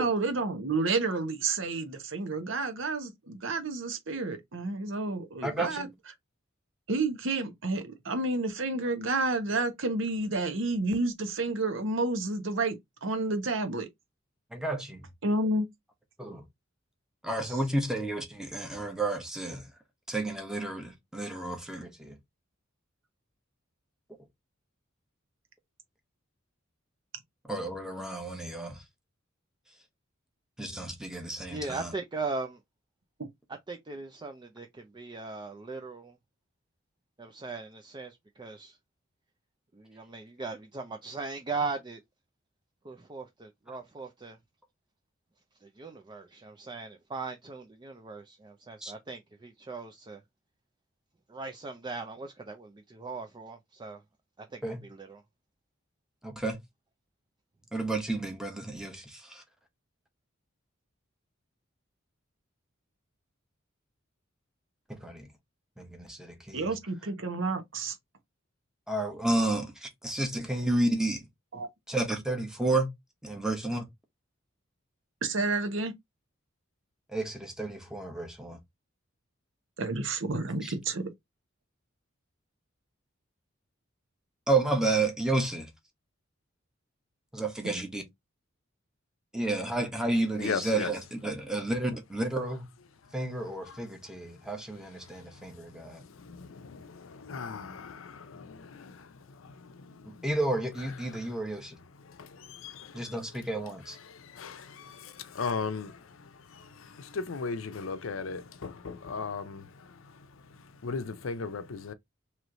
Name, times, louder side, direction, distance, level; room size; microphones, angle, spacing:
voice 1, 0.0-5.9 6.9-12.8 13.0-13.9 15.2-15.7 66.5-67.9 71.5-71.7 75.2-75.9 79.8-81.1, right 3 dB, 70° right, 1.1 m, -30 dB
voice 2, 5.4-5.9 14.5-15.1 16.2-16.4 17.2-19.7 20.1-22.2 27.5-28.8 30.6-31.9 48.8-48.9 54.6-54.8 56.2-56.6 57.7-59.4 64.9-65.3 65.8-66.7 68.9-71.2 71.9-72.9 73.2-73.8 77.1-78.6 80.6-80.7 84.5-85.7 87.3-88.0 89.3-92.7 93.1-96.0 100.0-101.8 103.0-104.0, right 2 dB, 5° right, 1.0 m, -31 dB
voice 3, 31.5-32.6 33.7-36.2 37.2-38.8 39.7-42.0 42.8-44.4 45.6-50.2 51.3-54.0 54.4-55.2, right 4 dB, 20° right, 0.5 m, -39 dB
voice 4, 90.4-90.9 93.0-93.2 93.6-93.9 94.2-94.5 94.8-98.9 99.7-100.3 100.8-101.4 101.7-102.9 103.9-105.9 106.5-111.9, left 5 dB, 75° left, 0.6 m, -38 dB
3.1 x 3.1 x 3.8 m
head